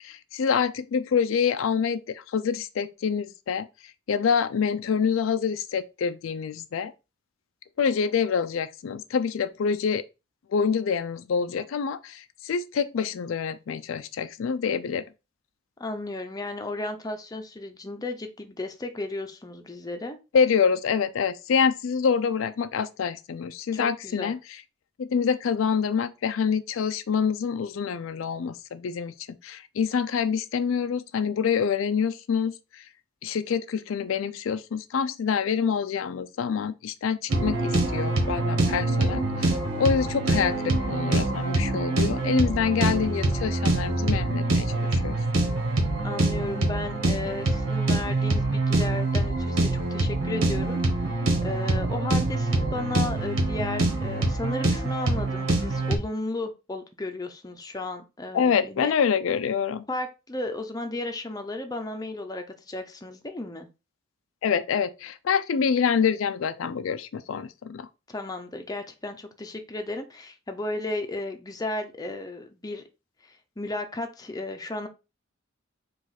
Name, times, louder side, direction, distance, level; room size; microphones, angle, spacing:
voice 1, 0.0-3.7 4.1-6.9 7.8-10.0 10.5-15.0 20.3-24.4 25.0-29.1 29.4-32.8 33.2-45.1 58.3-59.8 64.4-67.9, left 6 dB, 80° left, 0.4 m, -26 dB
voice 2, 15.8-20.2 23.7-24.4 46.0-58.9 59.9-63.7 68.1-72.8 73.3-74.9, left 2 dB, 20° left, 0.6 m, -34 dB
sound 1, 37.3-56.0, right 2 dB, 80° right, 1.4 m, -25 dB
4.9 x 2.4 x 4.0 m
head